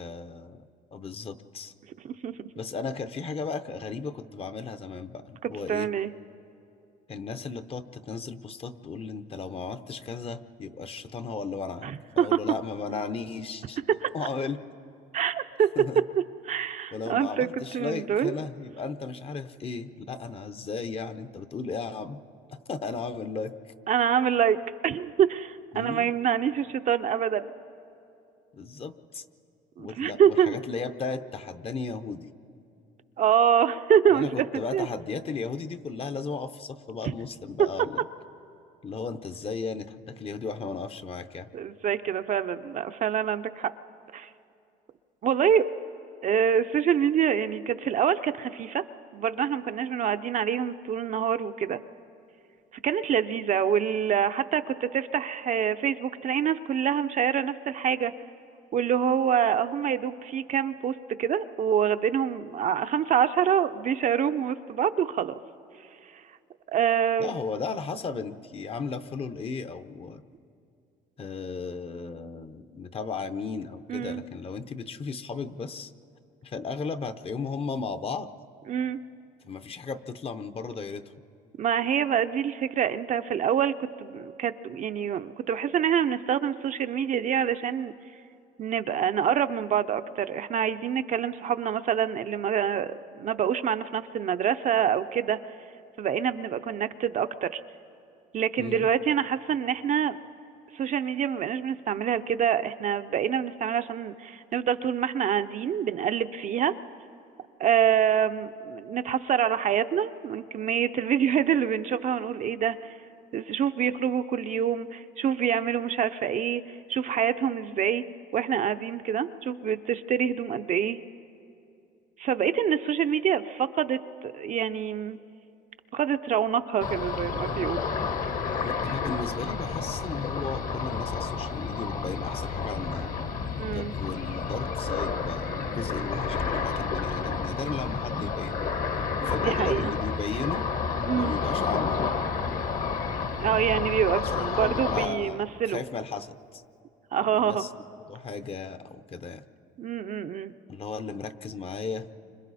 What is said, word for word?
اه بالظبط. بس انا كان في حاجه بقى غريبه كنت بعملها زمان بقى، اللي كنت هو بتعمل ايه؟ ايه؟ الناس اللي بتقعد تنزل بوستات تقول لي انت لو ما عملتش كذا يبقى الشيطان هو اللي منعك، فانا اقول له لا ما منعنيش وعملت. ولو اه ما انت كنت عملتش من لايك دول. هنا يبقى انت مش عارف ايه. لا انا ازاي يعني؟ انت بتقول ايه يا عم؟ انا عامل لايك. انا عامل لايك. انا ما مم، يمنعنيش الشيطان ابدا. بالظبط. ولا والحاجات اللي هي بتاعت تحداني يهودي. اه. وانا مش كنت بقى بس. تحديات اليهودي دي كلها لازم اقف في صف بقى المسلم بقى، ولا اللي هو انت ازاي يعني تحداك اليهودي واحنا ما نقفش معاك يعني. ازاي كده؟ فعلا، لا فعلا عندك حق. والله. آه، السوشيال ميديا يعني كانت في الاول كانت خفيفه. برضه احنا ما كناش بنقعدين عليهم طول النهار وكده. فكانت لذيذه، وال... حتى كنت تفتح آه، فيسبوك تلاقي ناس كلها مشايره نفس الحاجه. واللي هو هم يدوب في كام بوست كده واخدينهم ع- خمسة عشرة بيشاروهم وسط بعض وخلاص. لا آه، هو ده على حسب انت عامله فولو لايه، او آه متابعه مين او كده. مم، لكن لو انت بتشوفي صحابك بس، في الاغلب هتلاقيهم هم مع بعض، مم. فما فيش حاجه بتطلع من بره دايرتهم. ما هي بقى دي الفكرة. انت في الاول كنت كانت يعني كنت بحس ان احنا بنستخدم السوشيال ميديا دي علشان نبقى نقرب من بعض اكتر. احنا عايزين نتكلم صحابنا مثلا اللي ما ما بقوش معانا في نفس المدرسة او كده. فبقينا بنبقى كونكتد اكتر. لكن امم دلوقتي انا حاسة ان احنا السوشيال ميديا ما بقيناش بنستعملها كده. احنا بقينا بنستعملها عشان نفضل طول ما احنا قاعدين بنقلب فيها. آم، نتحسر على حياتنا من كمية الفيديوهات اللي بنشوفها ونقول ايه ده. شوف بيخرجوا كل يوم، شوف بيعملوا مش عارفة ايه، شوف حياتهم ازاي واحنا قاعدين كده، شوف بتشتري هدوم قد ايه. فبقيت ان السوشيال ميديا فقدت يعني فقدت رونقها كده زي ما بيقولوا. لا انا بالنسبه لي بحس ان هو كل الناس على السوشيال ميديا بتبين احسن حاجه عندها. مم. طب والدارك سايد بقى، الجزء الوحش اللي في حياه البني ادم، نادرا لما حد يبينه، وفي دي الاغلب حقيقة. اللي بيبينه ما مم. بيبقاش عنده، اه يعني بيبقى عشان برضو بيبقى بيمثلوا. خايف من الحسد او اه. الناس عنده حاجه او كده يعني. مم، مم، مم. اللي هو اللي مركز معايا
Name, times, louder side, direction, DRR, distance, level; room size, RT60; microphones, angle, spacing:
voice 1, 0.0-1.7 2.6-5.9 7.1-11.9 12.2-13.8 14.1-14.6 15.8-16.0 16.9-22.2 22.7-23.7 25.7-26.1 28.5-29.2 29.8-32.3 34.1-38.1 38.8-41.5 67.2-70.2 71.2-75.9 76.4-78.3 79.4-81.0 98.6-98.9 128.6-133.1 133.7-138.6 139.2-140.6 141.1-142.0 144.3-146.6 147.3-149.4 150.7-152.1, left 4 dB, 35° left, 11 dB, 0.8 m, -35 dB
voice 2, 5.7-6.1 11.8-12.4 14.0-14.1 15.1-15.7 16.4-18.3 23.9-24.6 24.8-27.5 29.8-30.5 33.2-34.4 34.7-34.9 37.0-37.1 41.5-43.7 44.1-44.3 45.2-45.6 46.2-48.8 49.1-51.8 52.8-58.1 58.7-65.3 66.7-67.3 73.9-74.2 78.7-79.0 81.6-87.9 88.6-95.4 96.0-97.6 98.3-100.2 100.7-106.7 107.6-112.9 113.3-118.0 118.3-121.0 122.2-125.2 125.9-127.8 133.6-133.9 139.4-139.9 141.1-141.3 143.4-145.8 147.1-147.6 149.8-150.5, right 8 dB, 50° right, 9 dB, 0.6 m, -26 dB
Ocean, 126.8-145.1, left 5 dB, 55° left, 1.4 m, -30 dB
30.0 x 26.0 x 4.2 m, 2.6 s
cardioid pair, 110°, 17 cm